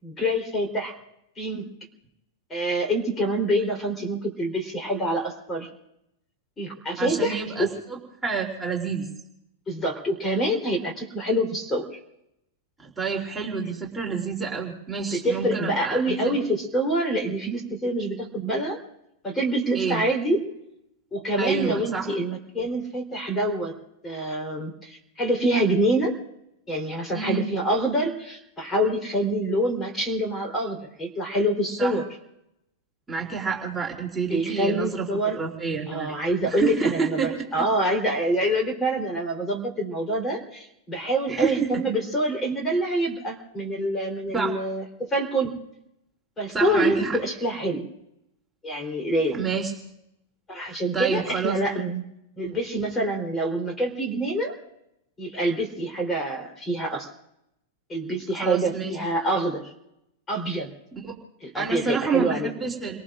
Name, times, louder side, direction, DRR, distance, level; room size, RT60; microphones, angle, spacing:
voice 1, 0.0-0.9 1.4-1.7 2.5-5.7 6.6-7.7 9.7-12.0 15.1-18.8 19.2-20.4 21.1-23.7 24.0-26.2 26.7-32.0 34.3-35.4 35.9-45.5 46.4-47.9 48.6-49.4 50.5-52.0 52.4-54.6 55.2-57.1 57.9-59.7 60.3-60.7 61.4-62.5, right 1 dB, 20° left, 3 dB, 3.8 m, -26 dB
voice 2, 7.0-7.7 8.2-9.1 12.8-16.3 19.7-20.0 21.4-22.1 27.1-27.4 31.8-31.9 33.1-35.0 35.4-36.2 36.4-37.3 41.3-41.8 44.3-44.5 46.5-47.2 49.3-49.7 50.9-51.6 58.4-58.9 60.9-61.1 61.5-63.0, right 5 dB, 10° right, -2 dB, 3.3 m, -28 dB
30.0 x 18.5 x 2.5 m, 0.83 s
hypercardioid pair, 115°, 0 cm